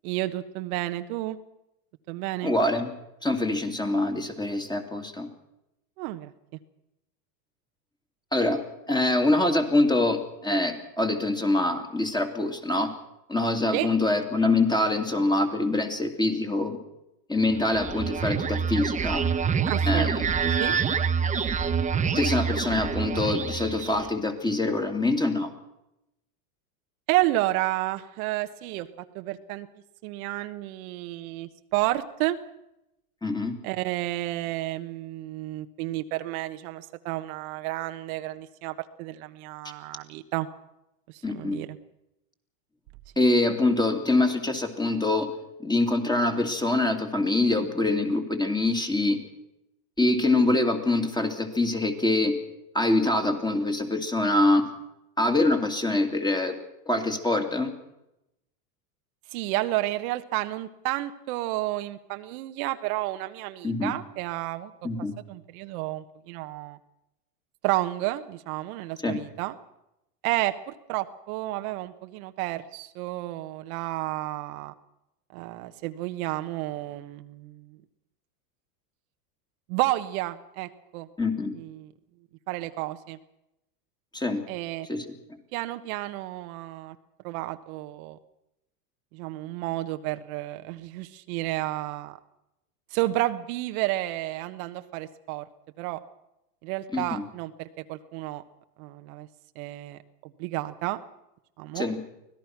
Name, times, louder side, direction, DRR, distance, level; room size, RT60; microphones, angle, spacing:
voice 1, 0.0-1.4 2.1-2.5 6.0-6.3 13.7-13.9 19.7-20.8 27.1-28.9 29.1-29.7 30.0-32.4 33.6-40.5 41.1-41.7 43.2-43.3 59.3-64.7 65.3-66.8 67.6-69.5 70.2-74.7 75.3-77.7 79.7-81.1 81.6-81.9 82.5-83.2 84.5-84.9 85.5-87.0 87.2-88.2 89.1-92.2 92.9-95.4 95.8-96.0 96.6-98.4 98.8-99.3 99.5-101.0 101.6-101.9, right 17 dB, 60° right, 8 dB, 1.3 m, -31 dB
voice 2, 2.4-2.9 3.2-5.3 8.3-12.9 13.3-16.8 17.3-19.3 19.9-20.3 22.1-25.5 33.2-33.6 41.2-41.6 43.2-45.3 45.6-49.2 50.0-52.4 52.7-54.7 55.2-56.6 56.9-57.7 63.6-63.9 64.8-65.2 69.0-69.2 81.2-81.5 84.1-84.4 84.9-85.0 96.9-97.2 101.7-102.0, left 2 dB, 10° left, 6 dB, 2.5 m, -24 dB
sound 1, 17.5-24.1, right 6 dB, 15° right, 1.0 m, -27 dB
25.0 x 17.5 x 6.0 m, 0.87 s
supercardioid pair, 120°, 48 cm